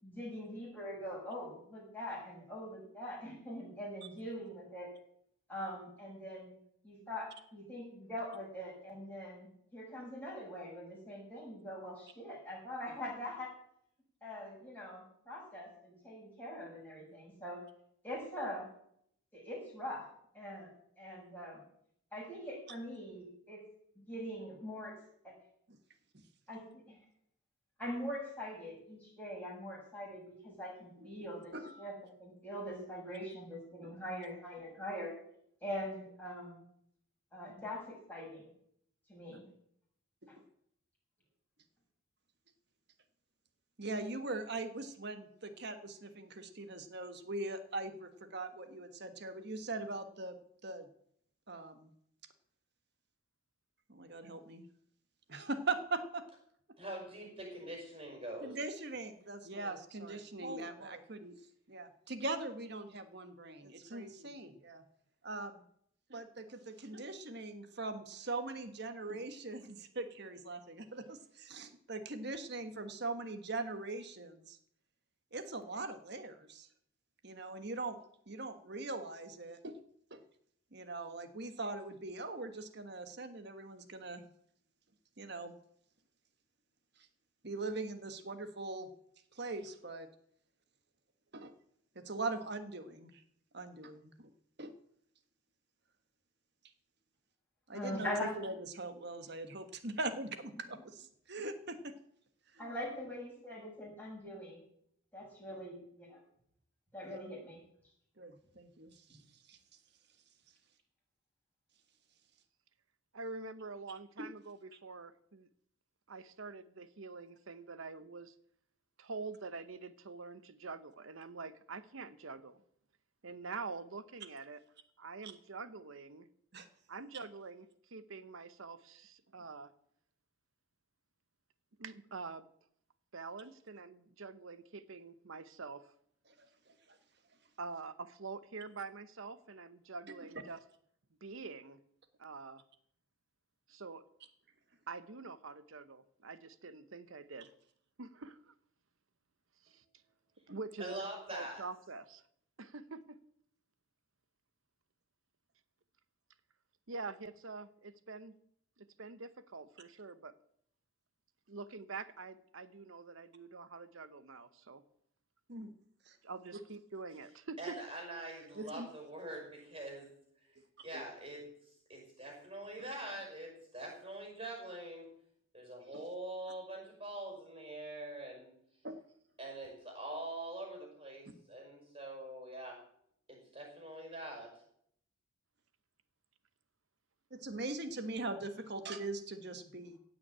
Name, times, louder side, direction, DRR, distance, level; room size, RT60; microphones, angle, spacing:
voice 1, 0.0-4.9 5.5-6.5 6.8-13.5 14.2-17.6 18.0-18.7 19.3-20.0 20.3-20.7 21.0-21.6 22.1-23.6 24.0-24.9 25.2-25.3 26.5-27.0 27.8-31.9 32.2-35.1 35.6-36.6 37.3-38.4 39.1-39.4 97.7-98.3 102.6-104.6 105.1-106.2 106.9-107.6, equal, 10° left, -4 dB, 6.2 m, -43 dB
voice 2, 31.5-31.9 33.8-33.9 43.8-50.4 50.6-50.9 51.5-51.9 53.9-54.6 55.3-56.2 58.4-61.3 61.7-64.8 65.2-65.6 66.1-74.6 75.3-76.7 77.2-78.0 78.3-79.7 80.1-80.2 80.7-84.2 85.2-85.5 87.4-88.9 89.3-90.1 91.3-91.5 91.9-93.2 93.5-94.3 94.6-94.7 97.7-101.9 102.5-102.7 107.0-107.2 108.2-109.2 109.5-109.6 114.2-114.3 125.2-125.3 126.5-126.7 136.7-137.0 150.5-150.6 165.5-165.7 166.1-166.2 168.5-168.9 170.9-171.0 178.8-179.0 187.3-190.0, right 2 dB, 50° right, 8 dB, 1.4 m, -41 dB
voice 3, 56.8-58.6 150.8-151.6 167.6-170.1 170.5-170.6 170.8-175.1 175.5-178.5 179.4-182.8 183.3-184.5, right 1 dB, 25° right, 1 dB, 5.4 m, -44 dB
voice 4, 113.1-115.5 116.1-118.3 119.0-122.6 123.2-124.6 125.0-126.3 126.9-129.7 131.8-132.5 133.1-135.9 137.6-140.6 141.2-141.8 142.2-142.6 143.7-144.0 144.9-147.5 148.0-148.5 149.6-149.8 150.5-151.0 151.3-152.2 152.6-153.2 156.9-158.4 158.8-160.3 161.5-164.8 166.2-167.8, right 4 dB, 75° right, 14 dB, 0.9 m, -46 dB
16.0 x 5.9 x 8.9 m, 0.68 s
head